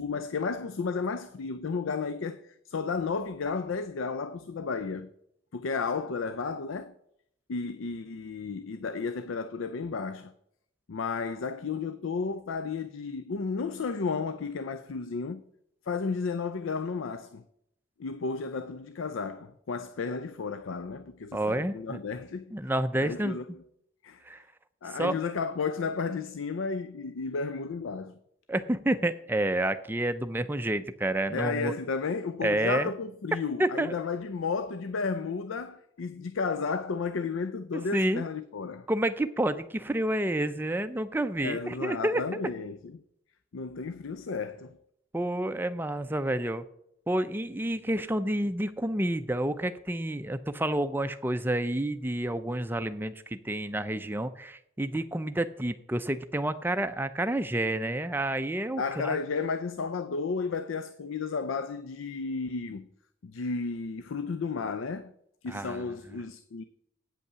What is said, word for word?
mas que é mais para o sul, mas é mais frio. Tem um lugar aí que é, só dá nove graus, dez graus lá para o sul da Bahia, porque é alto, elevado, né? E, e, e, e a temperatura é bem baixa. Mas aqui onde eu tô, faria de... No São João aqui, que é mais friozinho, faz uns dezenove graus no máximo. E o povo já tá tudo de casaco, com as pernas de fora, claro, né? Porque você sabe, no Nordeste... Nordeste... Usa, Só... A gente usa capote na parte de cima e, e, e bermuda embaixo. É, aqui é do mesmo jeito, cara. É, não... é assim também? O povo é... já tá com frio, ainda vai de moto, de bermuda e de casaco, tomando aquele vento todo e as pernas de fora. Como é que pode? Que frio é esse, né? Nunca vi. É, exatamente. Não tem frio certo. Pô, é massa, velho. Pô, e, e questão de, de comida, o que é que tem? Tu falou algumas coisas aí de alguns alimentos que tem na região e de comida típica. Eu sei que tem uma cara, acarajé, né? Aí é o A acarajé é mais em Salvador e vai ter as comidas à base de, de frutos do mar, né? Que são os, Ah, os,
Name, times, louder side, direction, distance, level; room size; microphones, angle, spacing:
voice 1, 0.0-5.1 5.5-6.9 7.5-10.3 10.9-15.4 15.9-17.4 18.0-22.5 23.0-23.6 24.0-24.4 24.8-28.1 31.3-38.9 41.4-43.0 43.5-44.8 58.8-62.8 63.2-65.1 65.4-66.6, left 4 dB, 75° left, 0.5 m, -33 dB
voice 2, 21.3-22.0 22.5-23.4 24.2-24.4 24.9-25.2 28.5-31.7 32.4-32.9 33.6-34.0 37.9-38.2 38.9-42.2 45.1-46.6 47.1-59.2 65.5-65.8, right 1 dB, 10° right, 0.4 m, -29 dB
8.6 x 5.5 x 6.7 m
head